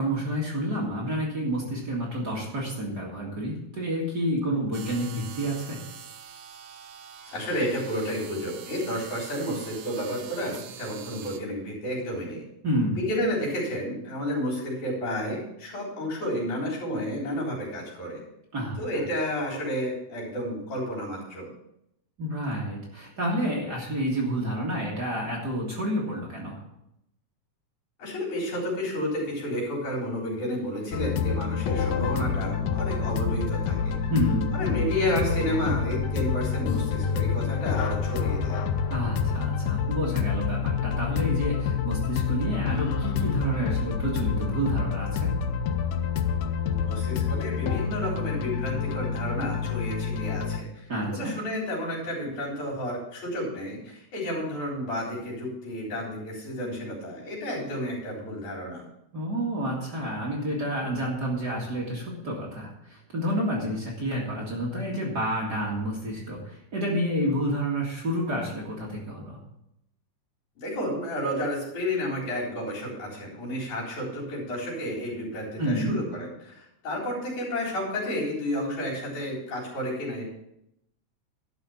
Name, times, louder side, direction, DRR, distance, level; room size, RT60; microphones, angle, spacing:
voice 1, 0.0-5.8 12.6-13.1 18.5-19.0 22.2-26.6 34.1-34.5 38.9-45.3 50.9-51.3 59.1-69.4 75.6-76.0, equal, 35° right, -3 dB, 2.3 m, -29 dB
sound 1, 4.7-11.4, right 8 dB, 70° right, 1.7 m, -44 dB
voice 2, 7.3-12.4 13.0-18.2 18.8-21.5 28.0-33.9 34.5-38.6 46.8-58.8 70.6-80.3, equal, 70° left, -5 dB, 5.4 m, -31 dB
sound 2, 30.9-50.6, left 6 dB, 85° left, 2.4 m, -27 dB
12.0 x 6.1 x 7.1 m, 0.81 s
omnidirectional pair, 3.5 m